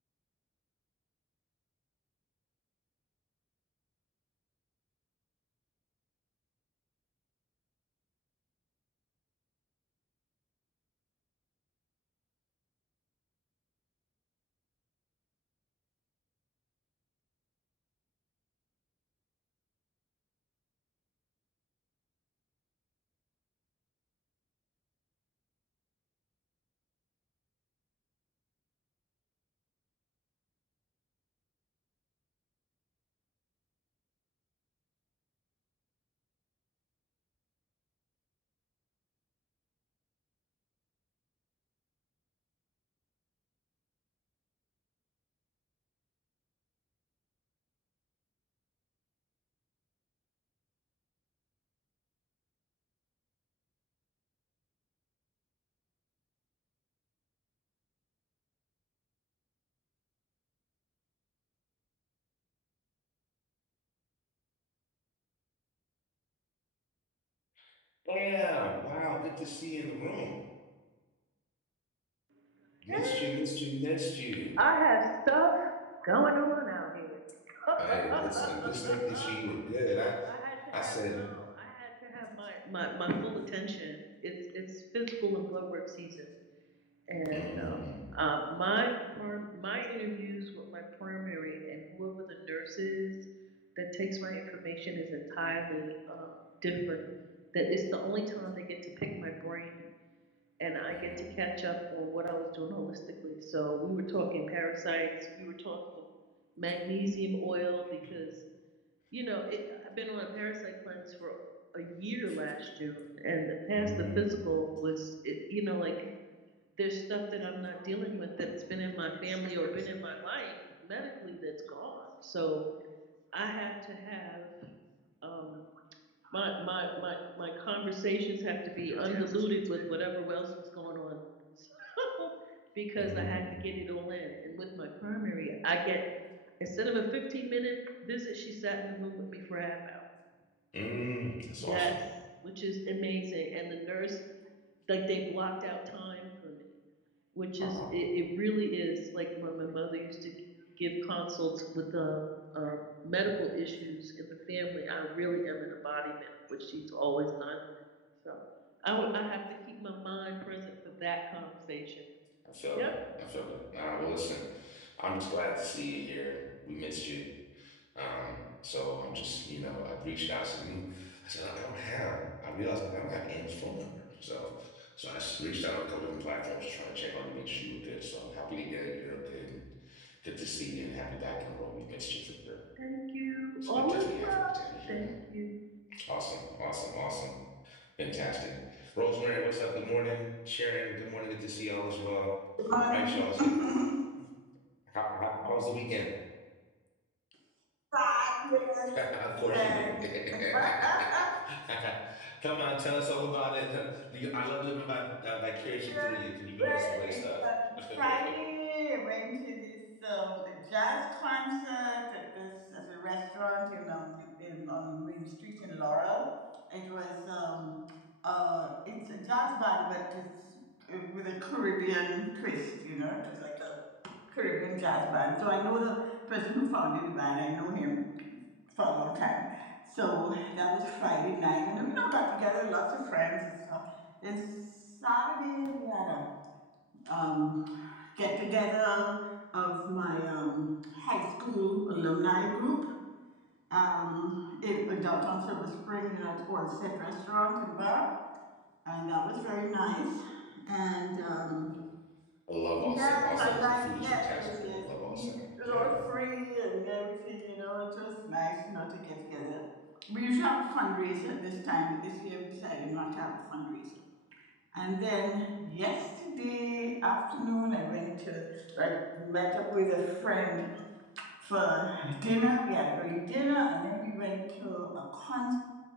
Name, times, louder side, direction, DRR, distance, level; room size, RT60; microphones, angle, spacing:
voice 1, 68.0-70.4 72.8-74.6 77.8-80.3 80.7-81.3 87.3-88.1 100.9-101.4 113.8-114.4 133.0-133.6 140.7-142.0 147.6-147.9 162.5-167.3 167.5-182.6 183.6-185.1 185.9-187.3 187.6-192.3 192.9-193.4 194.9-196.1 199.0-201.1 201.4-207.4 207.8-208.3 252.5-256.0, left 1 dB, 40° left, 1 dB, 1.0 m, -37 dB
voice 2, 72.9-73.6 74.6-75.7 76.0-77.2 77.5-79.3 80.3-84.0 84.2-84.6 84.9-86.3 87.1-87.8 88.1-93.1 93.8-96.4 96.6-97.0 97.5-98.6 99.0-99.7 100.6-105.1 105.4-106.0 106.6-108.3 109.1-111.4 111.7-116.1 116.8-120.6 120.8-122.6 123.3-124.5 125.2-125.6 126.2-131.2 131.6-132.3 132.8-136.0 136.6-137.8 138.0-140.0 141.7-142.0 142.4-144.2 144.9-146.6 147.4-150.3 150.8-152.2 152.5-157.6 158.2-158.4 158.8-159.4 159.7-160.6 161.0-161.9 162.8-162.9 182.8-185.6, right 2 dB, 65° right, 5 dB, 0.7 m, -35 dB
voice 3, 192.7-194.0 197.9-199.0 199.5-199.9 200.5-201.3 205.9-206.2 206.6-207.5 207.9-216.3 216.7-217.8 218.2-220.6 220.9-223.7 224.3-228.0 228.3-228.4 228.8-233.8 234.2-234.4 235.0-236.2 237.0-242.8 243.7-248.1 248.8-251.8 252.8-254.8 255.1-255.3 255.6-259.6 260.1-263.8 264.7-270.7 271.2-275.6, right 1 dB, 85° right, 0 dB, 1.4 m, -33 dB
6.2 x 4.3 x 5.3 m, 1.3 s
head